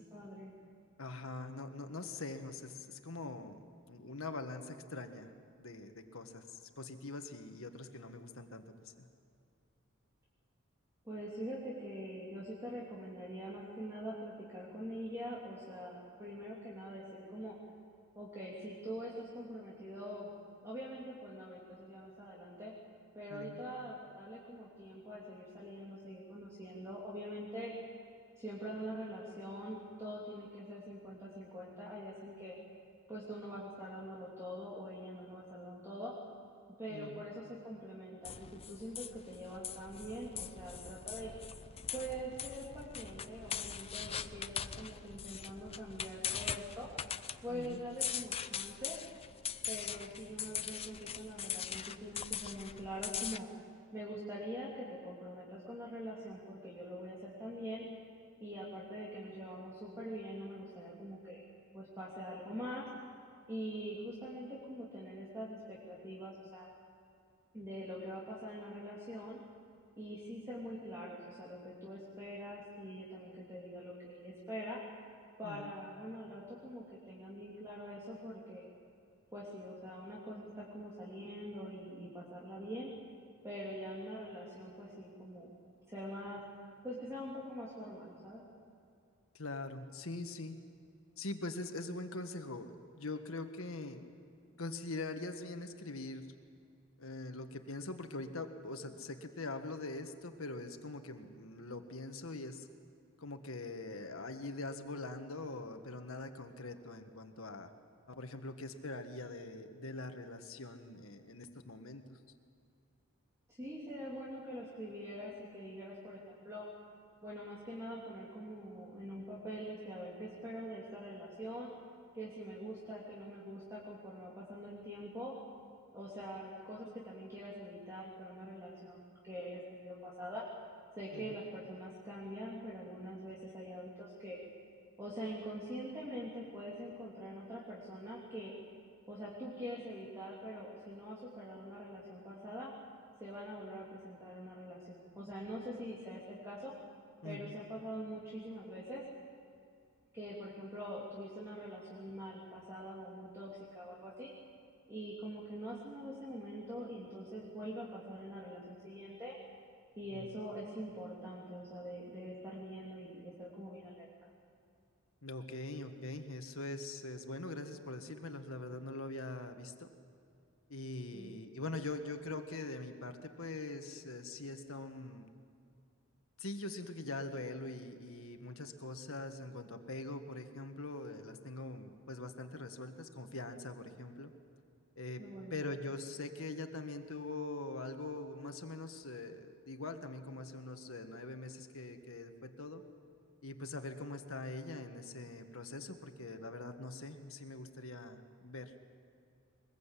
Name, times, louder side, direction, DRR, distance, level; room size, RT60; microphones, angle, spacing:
voice 1, 0.1-0.5 11.0-17.6 18.1-20.3 20.6-22.7 23.1-27.7 28.4-32.5 33.1-36.1 36.8-41.3 41.9-46.9 47.4-49.0 49.7-53.5 53.9-57.9 58.4-61.4 61.7-62.9 63.5-66.7 67.5-69.4 70.0-74.8 75.4-78.7 79.3-82.9 83.4-85.5 85.9-86.4 86.8-88.4 113.5-116.7 117.2-121.7 122.1-125.3 125.9-130.4 131.0-134.4 135.0-138.5 139.1-142.7 143.2-146.7 147.2-149.0 150.1-154.3 154.9-159.4 160.0-164.1 171.1-171.4 185.2-185.6, equal, 15° right, -6 dB, 3.1 m, -44 dB
voice 2, 1.0-3.6 3.9-5.3 5.6-9.1 23.3-23.6 36.9-37.2 47.5-47.8 75.4-75.7 89.3-90.6 91.2-94.0 94.6-96.2 97.0-102.7 103.2-107.7 108.1-112.2 131.1-131.4 147.2-147.6 160.1-160.4 165.2-169.9 170.7-175.3 176.4-184.3 185.0-185.2 185.5-192.8 193.4-198.7, left 2 dB, 80° left, 7 dB, 1.6 m, -43 dB
sound 1, 38.2-53.4, left 8 dB, 30° left, 0.6 m, -42 dB
22.5 x 21.5 x 8.5 m, 2.5 s
head